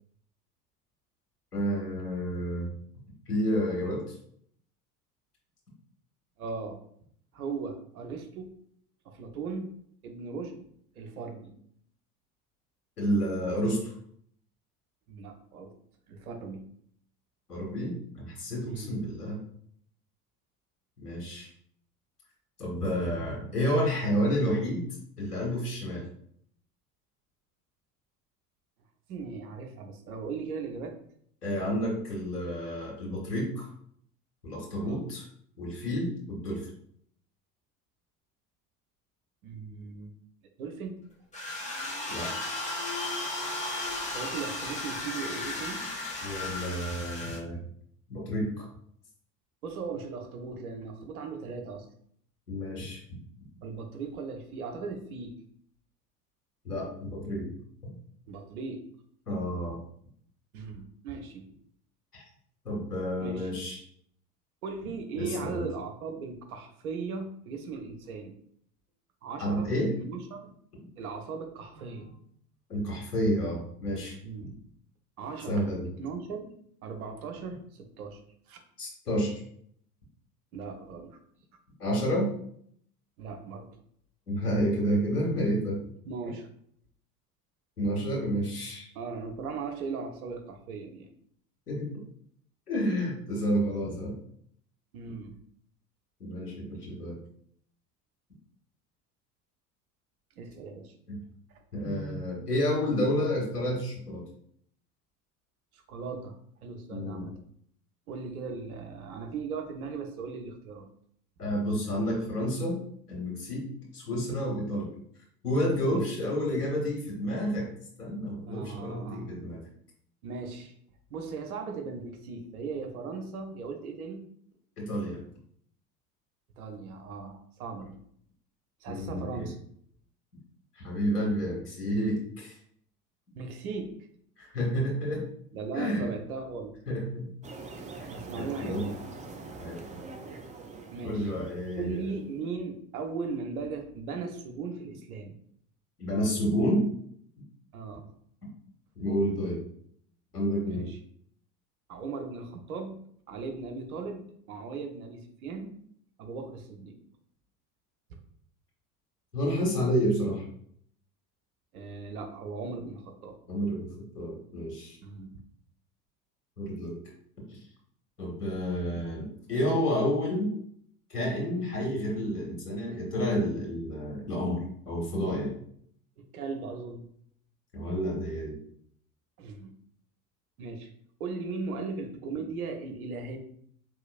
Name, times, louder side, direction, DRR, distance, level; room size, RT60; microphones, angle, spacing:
voice 1, 1.5-2.7 3.3-4.2 13.0-13.9 17.5-19.4 21.0-21.5 22.6-24.9 25.2-26.1 31.4-33.7 34.4-35.2 35.6-36.7 42.1-42.3 46.2-47.6 48.1-48.7 52.5-53.2 56.7-57.5 57.8-57.9 59.3-59.8 62.1-62.2 62.7-63.8 65.2-65.6 69.4-69.9 72.7-74.2 75.5-75.9 78.8-79.3 81.8-82.3 84.3-85.8 87.8-88.9 91.7-91.9 92.7-94.1 96.2-97.2 101.1-101.2 101.7-104.2 106.9-107.3 111.4-112.8 113.1-113.7 113.9-114.9 115.4-117.7 118.0-119.6 124.8-125.2 128.9-129.5 130.8-132.5 134.4-135.2 135.7-136.1 136.9-137.3 138.0-138.9 139.6-140.0 141.0-142.0 146.0-146.9 149.0-149.6 150.3-150.9 159.3-160.4 163.5-165.0 166.6-166.9 168.2-170.5 171.1-175.6 177.7-178.6, equal, 85° left, -2 dB, 1.7 m, -30 dB
voice 2, 6.4-6.8 7.3-8.5 9.0-9.7 10.0-10.6 10.9-11.5 15.1-15.7 16.1-16.7 18.7-19.1 29.1-31.0 34.8-35.0 39.4-40.2 40.6-40.9 44.1-45.8 49.6-51.9 53.6-55.4 58.3-58.8 60.5-61.5 63.2-63.5 64.6-68.4 69.2-70.5 71.0-72.2 74.2-74.6 75.2-75.7 76.0-76.5 76.8-78.2 78.5-78.6 80.5-81.2 83.2-83.8 86.0-86.5 88.9-91.1 94.9-95.4 100.4-100.9 101.5-101.6 105.7-107.3 108.1-110.9 115.9-116.0 118.5-119.3 120.2-120.7 121.1-124.3 126.6-128.0 128.8-129.6 133.4-133.9 135.5-136.8 138.1-139.0 140.9-141.3 141.8-145.3 147.7-148.1 150.6-151.0 151.9-155.7 156.2-157.0 158.1-158.2 161.7-163.4 165.0-165.4 176.2-177.0 179.4-179.7 180.6-180.9 181.2-183.4, right 4 dB, 70° right, 5 dB, 0.9 m, -38 dB
sound 1, 41.3-47.4, left 2 dB, 15° left, 1.4 m, -35 dB
sound 2, 137.4-142.3, right 3 dB, 15° right, 0.6 m, -44 dB
4.9 x 3.5 x 2.5 m, 0.64 s
figure-of-eight pair, 70°, 45 cm